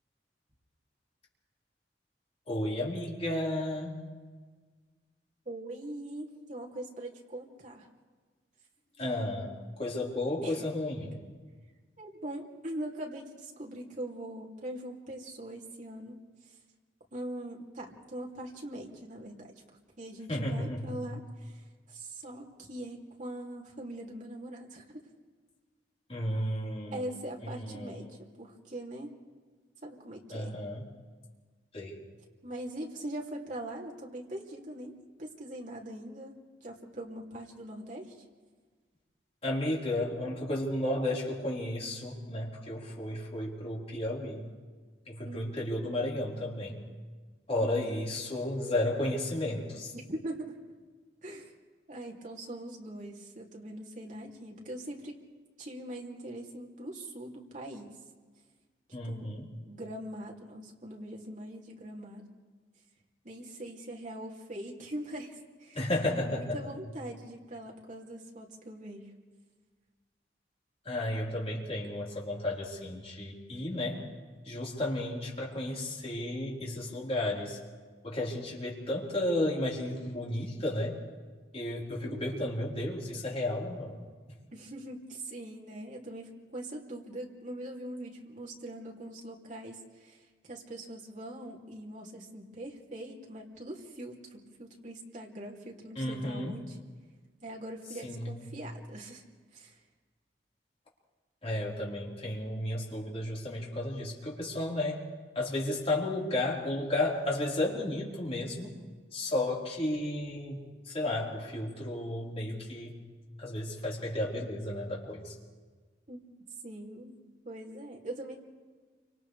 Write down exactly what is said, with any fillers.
Oi, amiga. Oi, tem uma coisa para te contar. Ah, coisa boa ou coisa ruim? Bom, eu acabei de descobrir que eu vou para João Pessoa esse ano. Hum, tá, tem uma parte média, na verdade, porque a gente vai para lá, só que é com a família do meu namorado. Hum, Essa é a parte uhum, média, porque, né? Sabe como é que é? aham, sei. Mas e você já foi para lá? Eu tô bem perdida, nem pesquisei nada ainda. Já foi para alguma parte do Nordeste? Amiga, a única coisa do Nordeste que eu conheço, né, porque eu fui, foi pro Piauí. Eu fui pro Hum. interior do Maranhão também. Fora isso, zero conhecimentos. Ah, então somos dois. Eu também não sei nadinha, porque eu sempre tive mais interesse em ir pro sul do país. Tipo, Uhum. Gramado, nossa, quando eu vejo as imagens de Gramado, nem sei se é real ou fake, mas tenho muita vontade de ir pra lá por causa das fotos que eu vejo. Ah, eu também tenho essa vontade, assim, de ir, né? Justamente para conhecer esses lugares. Porque a gente vê tanta imagem bonita, né? E eu fico perguntando, meu Deus, isso é real ou não? Sim, né? Eu também fico com essa dúvida. Uma vez eu vi um vídeo mostrando alguns locais que as pessoas vão e mostra assim, perfeito, mas tudo filtro. Filtro pro Instagram, filtro não sei da Uhum, onde. Aí agora eu fico já sim. desconfiada. É, eu também tenho minhas dúvidas justamente por causa disso. Porque o pessoal, né, às vezes está no lugar, o lugar às vezes é bonito mesmo, só que, sei lá, o filtro meio que às vezes faz perder a beleza, né, da coisa. Sim, pois é. Eu também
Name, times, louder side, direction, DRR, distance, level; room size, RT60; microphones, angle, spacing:
voice 1, 2.5-4.0 9.0-11.2 20.3-21.0 26.1-27.1 27.4-28.0 30.3-30.8 31.7-32.0 39.4-44.5 45.1-46.8 47.5-49.9 58.9-59.5 65.7-66.6 70.8-74.0 74.4-77.6 78.0-81.0 81.5-84.0 95.9-96.6 98.0-98.4 101.4-105.1 105.3-108.8 109.1-113.0 113.4-115.3, left 1 dB, 35° left, -5 dB, 4.5 m, -33 dB
voice 2, 5.4-7.9 10.4-10.5 12.0-16.6 17.1-19.6 20.0-25.0 26.9-29.1 29.8-30.6 32.4-36.3 36.6-38.2 45.2-45.6 47.6-48.0 49.9-50.6 51.2-51.5 51.9-55.1 55.6-58.0 59.0-62.3 63.2-65.8 66.1-69.1 82.0-82.5 84.5-96.8 97.4-99.2 99.5-99.8 116.1-116.3 116.6-117.1 117.4-118.4, right 1 dB, 45° right, -2 dB, 2.9 m, -42 dB
29.5 x 26.0 x 3.4 m, 1.4 s
head